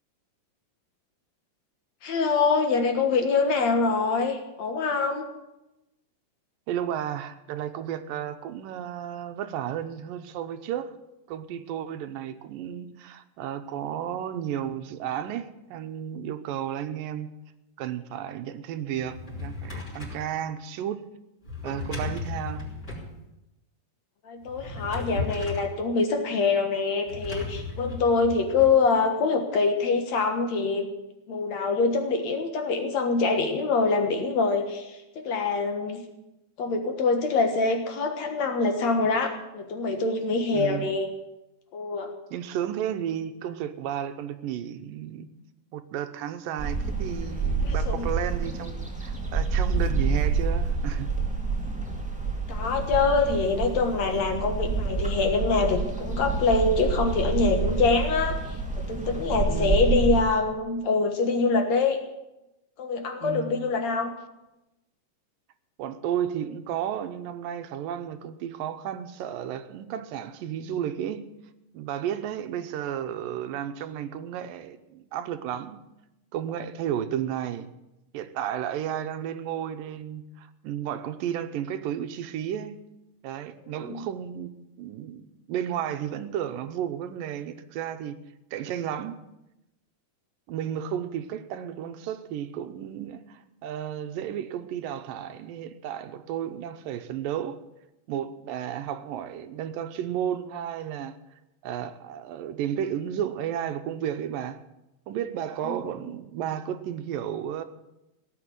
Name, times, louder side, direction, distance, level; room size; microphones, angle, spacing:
voice 1, 2.0-5.3 24.2-30.9 31.3-36.0 36.6-41.1 41.7-42.1 47.6-48.1 52.5-62.0 62.8-64.2 83.8-84.0 105.6-105.7, left 4 dB, 60° left, 2.4 m, -25 dB
voice 2, 6.7-11.0 11.3-17.3 17.8-21.0 21.6-22.6 40.5-40.9 42.3-45.3 45.7-51.1 59.4-59.8 63.2-63.5 65.8-71.3 71.7-75.8 76.3-77.7 78.1-82.8 83.2-84.5 84.8-88.2 88.5-89.2 90.5-97.6 98.1-104.6 105.1-107.6, right 10 dB, 85° right, 2.5 m, -33 dB
Drawer open or close, 19.0-20.3 21.4-23.1 24.4-25.7 27.0-28.7, left 3 dB, 20° left, 4.4 m, -35 dB
sound 1, 46.6-60.2, right 4 dB, 10° right, 0.4 m, -28 dB
17.5 x 6.8 x 9.7 m
omnidirectional pair, 4.0 m